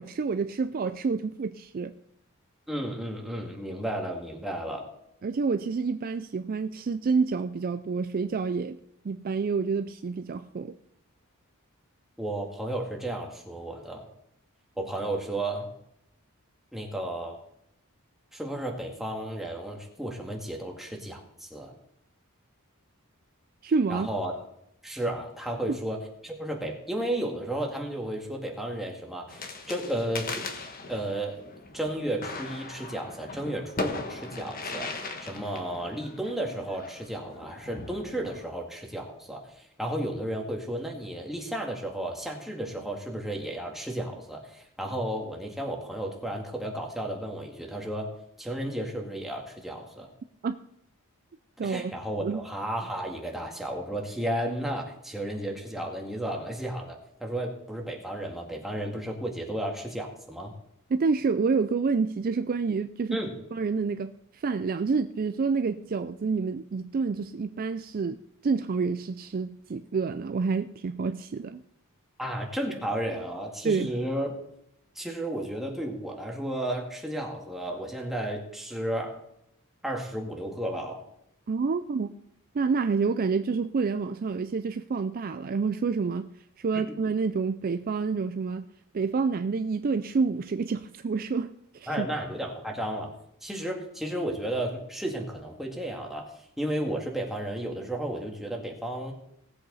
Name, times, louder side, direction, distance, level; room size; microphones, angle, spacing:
voice 1, 0.0-1.9 5.2-8.8 9.0-10.7 23.6-24.1 50.4-50.6 51.6-52.4 60.9-63.2 63.5-68.2 68.4-71.6 73.6-73.9 81.5-82.2 82.5-86.3 86.6-88.6 88.9-92.1, right 4 dB, 40° right, 0.4 m, -28 dB
voice 2, 2.7-4.9 12.2-14.1 14.8-15.7 16.7-17.4 18.3-21.7 23.9-24.4 24.8-30.5 30.9-31.4 31.7-39.4 39.8-50.1 51.6-60.5 63.1-63.4 72.2-74.4 75.0-79.2 79.8-81.0 86.7-86.8 91.9-93.2 93.4-96.3 96.6-99.1, right 1 dB, ahead, 2.0 m, -33 dB
sound 1, 29.3-38.5, left 3 dB, 40° left, 1.4 m, -39 dB
18.0 x 8.0 x 4.1 m
head